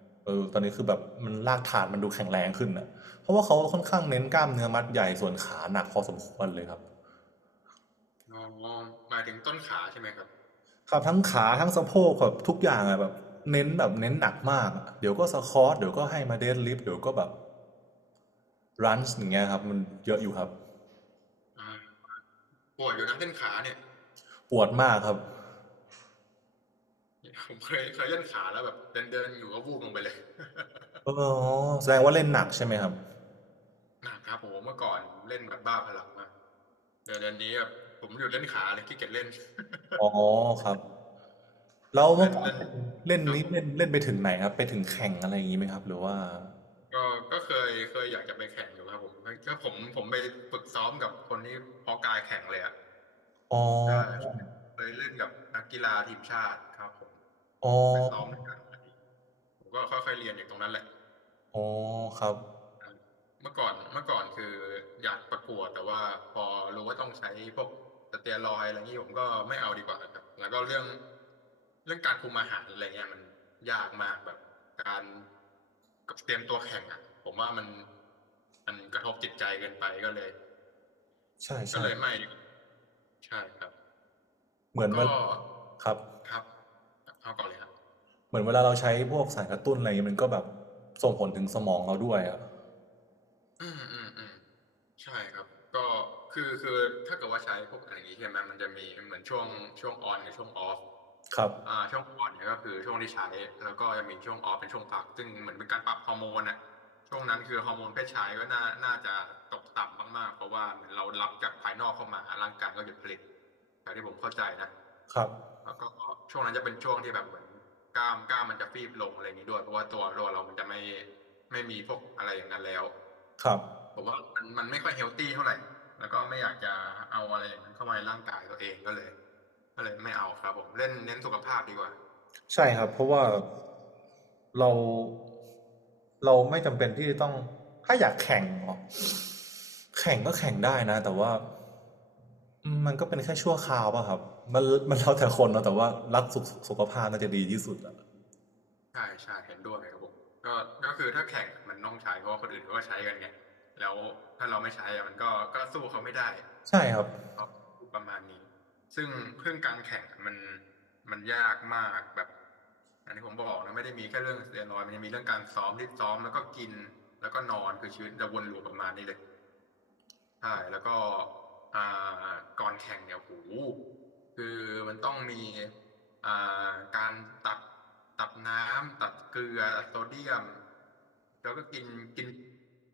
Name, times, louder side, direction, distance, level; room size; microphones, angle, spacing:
voice 1, 0.3-6.8 10.9-17.3 18.8-20.5 24.5-25.5 31.1-33.0 40.0-40.9 41.9-42.5 43.0-46.5 53.5-54.3 57.6-58.3 61.5-62.5 81.4-81.9 84.7-85.1 85.8-86.1 88.3-90.5 91.0-92.5 101.3-101.6 115.1-115.4 123.4-123.7 132.5-133.5 134.5-135.1 136.2-137.5 137.8-141.5 142.6-147.9 156.7-157.2, right 2 dB, 15° right, 0.7 m, -27 dB
voice 2, 8.3-10.3 21.6-22.2 22.8-23.8 27.2-30.7 30.9-31.0 34.0-36.3 37.1-37.7 38.0-40.0 42.2-42.7 43.3-43.5 46.9-52.8 53.9-54.2 54.8-57.1 57.9-58.6 59.6-60.8 62.8-63.0 63.4-67.7 68.1-71.0 71.9-73.3 73.6-74.4 74.8-75.3 76.1-77.9 78.7-80.3 81.7-82.3 83.2-83.7 84.9-85.4 86.2-86.5 87.2-87.7 93.6-94.4 95.0-95.5 95.7-100.8 101.7-106.6 107.1-113.2 113.9-114.7 115.6-117.6 117.9-121.1 121.5-123.0 124.0-125.6 126.0-129.1 129.8-132.0 148.9-150.1 150.4-153.3 153.8-156.4 157.4-157.5 157.8-158.5 158.9-160.6 161.0-162.3 163.1-166.9 167.2-169.2 170.4-171.3 171.7-173.8 174.4-175.7 176.2-177.6 178.2-180.6 181.4-182.3, left 4 dB, 75° left, 1.3 m, -35 dB
28.0 x 20.0 x 9.8 m
head